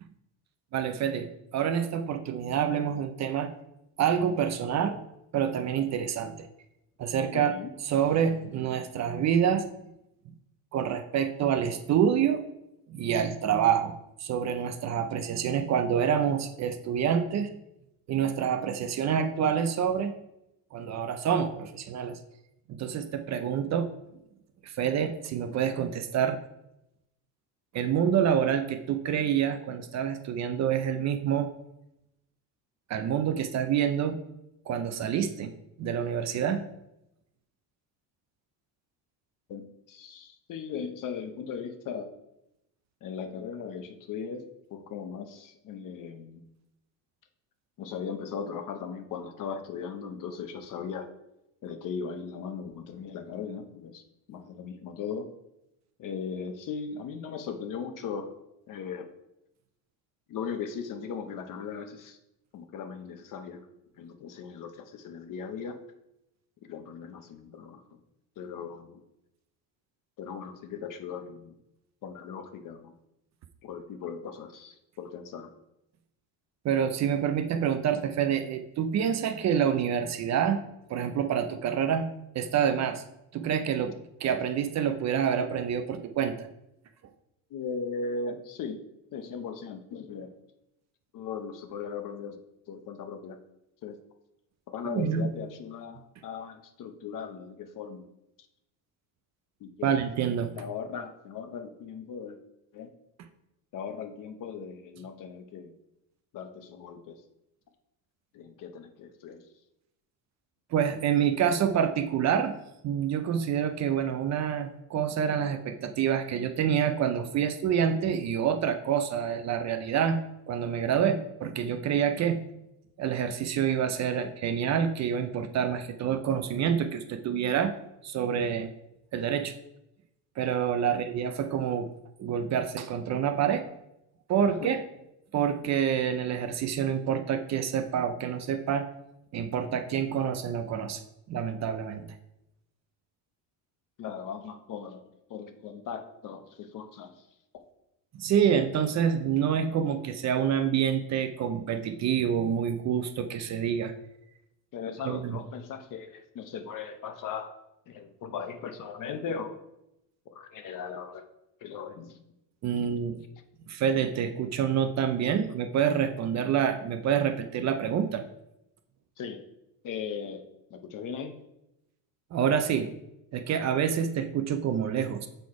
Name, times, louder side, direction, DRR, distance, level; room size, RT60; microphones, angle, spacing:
voice 1, 0.7-3.5 4.0-5.0 5.3-6.5 7.0-7.5 7.8-9.7 10.7-12.4 12.9-13.9 14.2-17.5 18.1-20.1 20.7-22.2 22.7-23.9 24.6-26.4 27.7-31.5 32.9-34.2 34.7-35.5 35.8-36.7 76.6-80.6 80.9-82.1 82.3-83.0 83.3-83.9 84.2-86.5 94.8-95.3 99.8-100.5 110.7-112.5 112.8-120.2 120.5-122.4 123.0-127.7 128.0-128.7 129.1-129.5 130.4-131.9 132.2-133.6 134.3-134.8 135.3-138.8 139.3-141.0 141.3-142.1 148.2-153.9 155.0-155.4 162.6-163.2 163.7-168.2 172.3-172.9 173.3-175.3, right 8 dB, 40° right, 8 dB, 0.5 m, -27 dB
voice 2, 7.3-7.7 39.5-42.1 43.0-44.4 44.7-46.4 47.8-51.1 51.6-54.0 54.3-55.3 56.0-58.3 58.7-59.1 60.3-62.2 62.5-63.6 64.0-65.8 66.6-67.8 68.4-69.0 70.2-71.5 72.0-72.9 73.6-75.5 87.5-88.8 89.1-90.3 91.1-92.4 92.7-93.4 93.8-94.0 94.7-98.1 99.6-100.0 100.6-102.4 102.7-102.9 103.7-105.7 106.3-107.2 108.3-109.4 121.1-121.2 130.9-131.0 134.6-134.7 144.0-145.0 145.3-147.1 154.7-157.5 157.9-159.6 160.3-161.2 161.6-162.2 162.7-162.9 169.2-169.4 169.8-170.4 170.7-171.4, left 6 dB, 45° left, 8 dB, 0.8 m, -38 dB
6.6 x 4.1 x 4.7 m, 0.86 s
cardioid pair, 130°, 43 cm